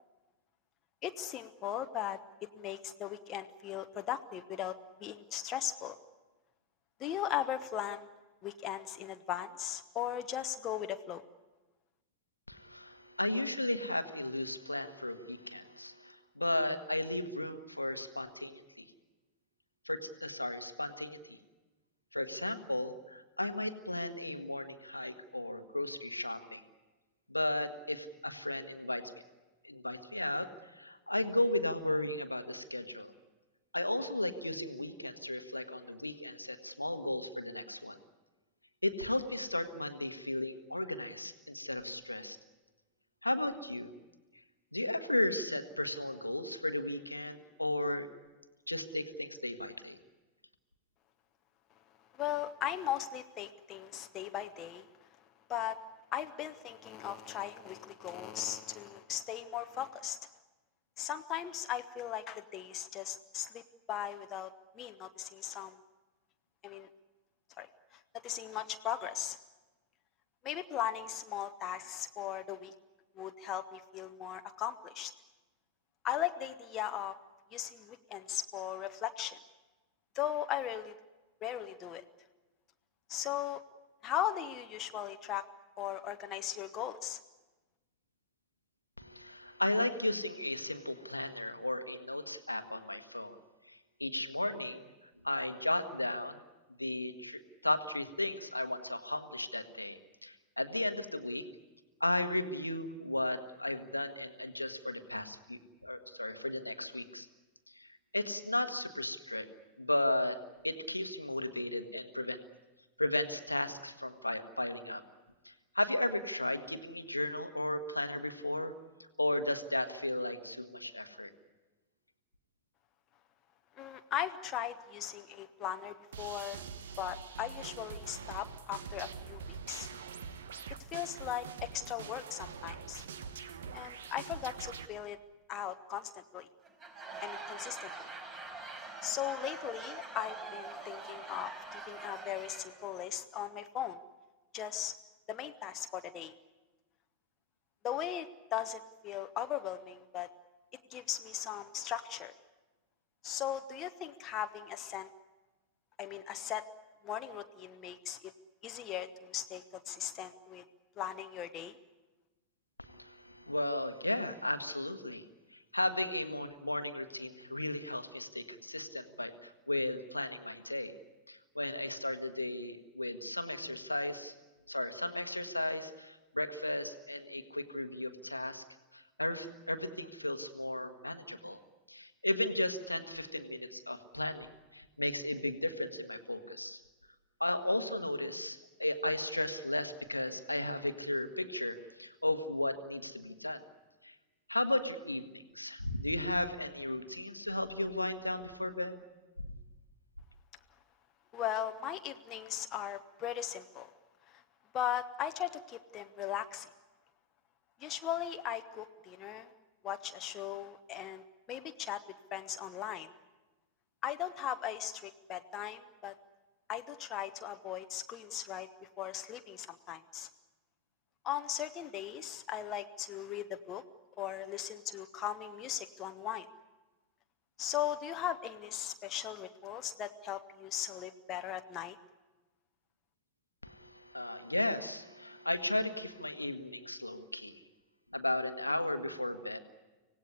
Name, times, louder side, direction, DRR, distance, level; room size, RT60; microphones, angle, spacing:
voice 1, 1.0-6.0 7.0-8.1 8.4-11.3 52.1-55.1 55.5-55.8 56.1-60.2 61.0-65.8 66.6-66.9 67.6-69.4 70.4-72.7 73.2-75.1 76.0-77.2 77.5-79.4 80.1-81.0 81.4-82.0 83.1-83.6 84.0-85.5 85.8-87.2 123.8-126.7 127.0-129.9 130.9-133.0 133.7-135.2 135.5-136.5 137.2-138.1 139.0-144.0 144.5-144.9 145.3-146.3 147.8-150.3 150.7-152.3 153.2-155.1 156.0-156.6 157.0-158.3 158.6-160.6 161.0-161.8 201.3-203.9 204.3-204.4 204.7-206.7 207.8-209.5 209.8-212.0 212.3-213.1 214.0-216.2 216.7-220.3 221.2-223.8 224.2-226.5 227.6-232.0, left 11 dB, 30° left, 7 dB, 1.0 m, -38 dB
voice 2, 12.5-18.8 19.8-21.4 22.1-26.6 27.3-29.1 29.6-33.1 33.7-38.0 38.8-42.4 43.2-43.9 44.7-48.1 48.7-50.0 89.0-93.4 93.7-94.9 95.2-96.4 96.8-101.5 102.0-107.3 107.7-109.5 109.8-110.4 110.6-112.4 113.0-115.0 115.4-118.7 119.2-121.3 162.8-165.2 165.5-170.9 171.3-174.3 174.7-178.6 178.9-181.6 181.9-186.8 187.4-193.6 194.0-194.1 194.5-199.0 233.6-237.6 238.1-239.6, left 1 dB, 85° left, 10 dB, 1.3 m, -35 dB
sound 1, 126.1-134.9, right 6 dB, 65° right, 1.2 m, -44 dB
Laughter / Crowd, 136.6-142.9, right 3 dB, 25° right, 4.8 m, -44 dB
25.5 x 18.0 x 9.8 m, 1.2 s
figure-of-eight pair, 90°, 0 cm